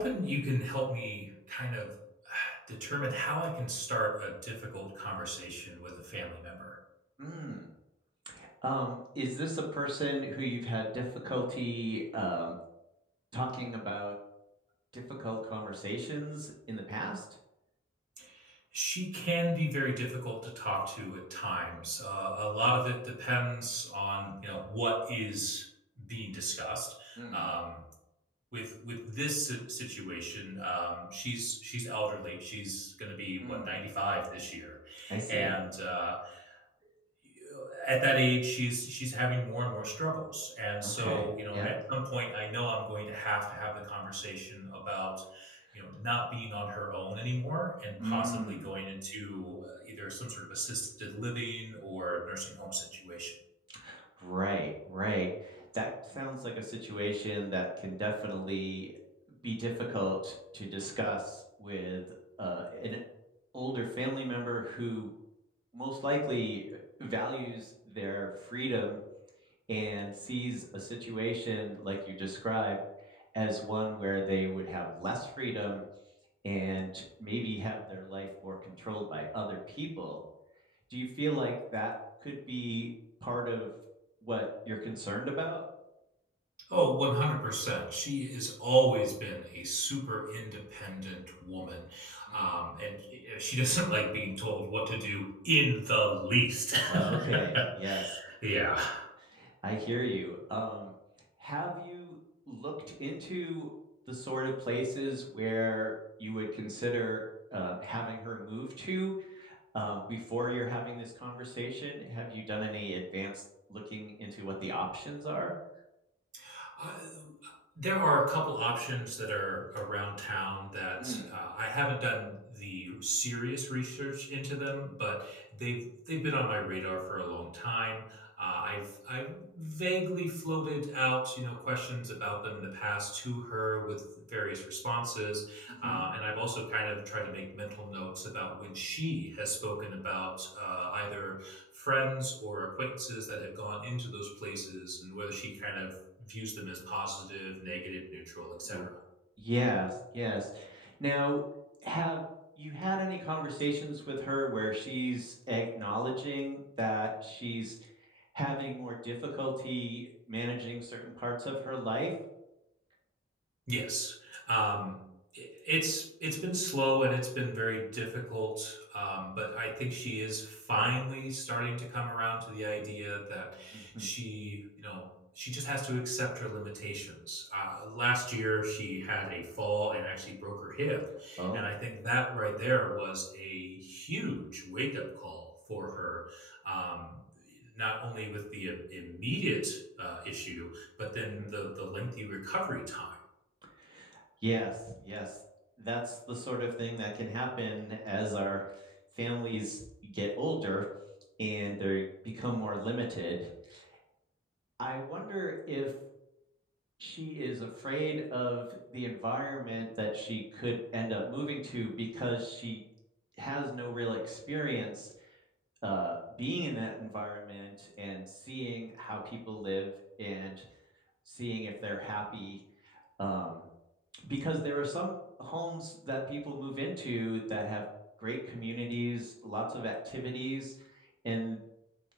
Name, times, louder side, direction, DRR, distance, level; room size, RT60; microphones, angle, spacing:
voice 1, 0.0-1.9 2.2-6.8 18.2-25.7 26.0-27.8 28.5-36.6 37.4-53.3 86.7-99.1 116.3-145.9 146.3-148.9 163.7-165.0 165.3-175.1 175.3-187.2 187.5-193.1, right 1 dB, 45° right, -3 dB, 1.4 m, -34 dB
voice 2, 7.2-7.7 8.3-12.6 13.3-14.1 14.9-17.2 27.2-27.5 33.4-33.8 35.1-35.5 40.8-41.2 41.5-41.7 45.7-45.8 48.0-48.7 53.7-58.9 59.4-62.0 62.4-63.0 63.5-65.1 65.7-69.0 69.7-72.8 73.1-75.8 76.4-80.2 80.9-81.9 82.2-82.9 83.2-83.7 84.2-85.6 92.3-92.6 96.9-97.5 97.8-98.0 99.3-100.9 101.4-102.2 102.5-102.7 103.0-103.7 104.1-105.9 106.2-107.2 107.5-113.4 113.7-115.5 121.0-121.3 135.8-136.0 148.6-148.9 149.4-151.4 151.8-152.2 152.6-162.1 173.7-174.1 181.4-181.7 191.4-191.5 193.8-195.4 195.8-200.8 201.4-202.0 202.3-203.9 204.8-205.9 207.0-212.8 213.4-215.4 215.8-219.9 220.2-220.6 221.3-223.6 224.3-227.8 228.2-231.6, right 1 dB, 25° right, -1 dB, 0.9 m, -36 dB
6.8 x 2.3 x 3.4 m, 0.86 s
head